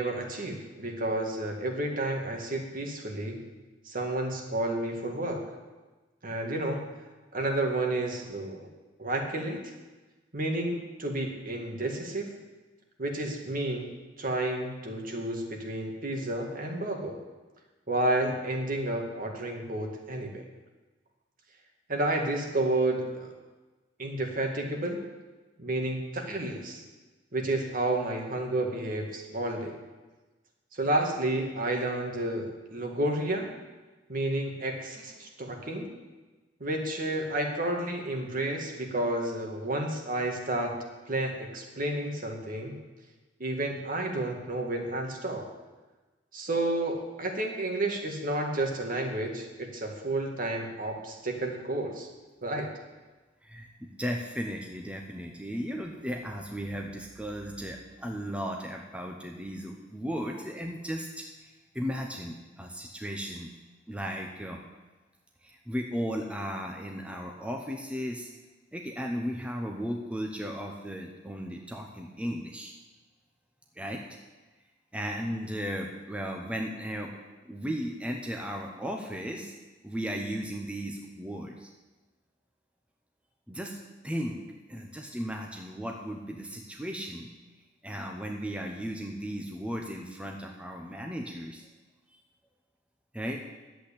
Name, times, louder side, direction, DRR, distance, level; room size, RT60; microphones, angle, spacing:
voice 1, 0.0-3.4 3.8-5.5 6.2-6.8 7.3-8.7 9.0-9.6 10.3-12.3 13.0-13.9 14.2-17.2 17.9-20.4 21.9-23.3 24.0-25.0 25.6-26.8 27.3-29.8 30.7-33.5 34.1-35.9 36.6-40.8 41.1-42.7 43.4-45.5 46.3-52.1 52.4-52.7, right 1 dB, 45° right, 2 dB, 2.1 m, -31 dB
voice 2, 53.4-63.5 63.9-64.6 65.4-68.3 68.7-72.7 73.8-74.0 74.9-77.1 77.4-79.5 79.8-81.7 83.5-83.8 84.0-84.4 84.7-87.3 87.8-91.6 93.1-93.4, equal, 5° right, 1 dB, 0.9 m, -35 dB
11.5 x 8.1 x 8.6 m, 1.2 s
head